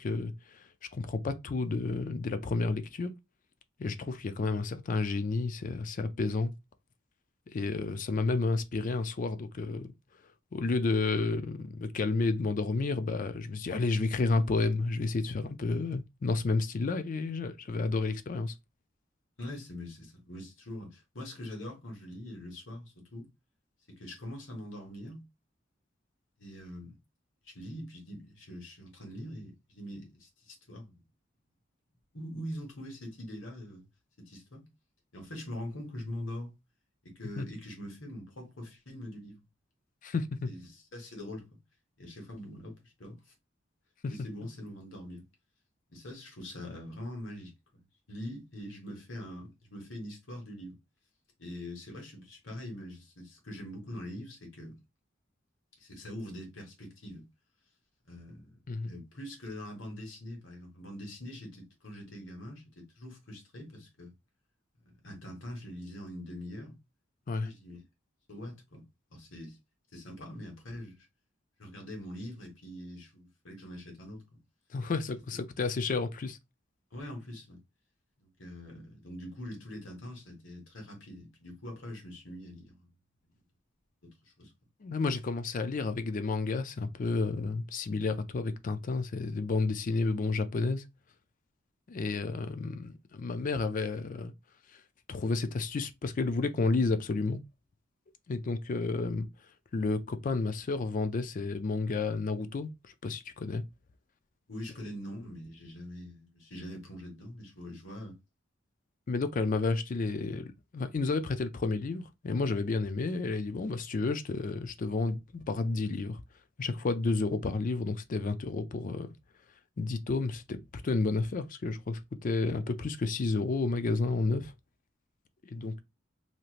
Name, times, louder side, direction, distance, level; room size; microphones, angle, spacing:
voice 1, 0.0-3.1 3.8-6.5 7.5-9.9 10.5-18.5 37.4-37.5 40.0-40.5 44.0-44.1 58.7-58.9 67.3-67.5 74.7-76.4 84.8-90.8 91.9-94.3 94.7-94.8 95.1-97.4 98.3-99.3 99.7-103.6 109.1-116.2 116.6-119.1 119.8-124.5 125.4-125.8, left 3 dB, 45° left, 0.4 m, -31 dB
voice 2, 19.4-23.3 23.9-25.2 26.4-26.9 27.4-31.0 32.1-33.8 34.2-34.7 35.1-36.5 37.0-39.4 40.4-41.5 42.0-43.2 44.1-45.2 45.9-47.8 48.1-50.8 51.4-54.8 55.8-57.3 58.0-58.6 58.9-64.1 64.8-66.8 67.4-67.8 68.3-68.8 69.1-69.6 69.9-71.0 71.6-74.2 76.9-77.6 78.4-82.9 84.0-84.5 104.5-108.2, left 1 dB, 90° left, 1.4 m, -43 dB
3.1 x 2.8 x 2.4 m
head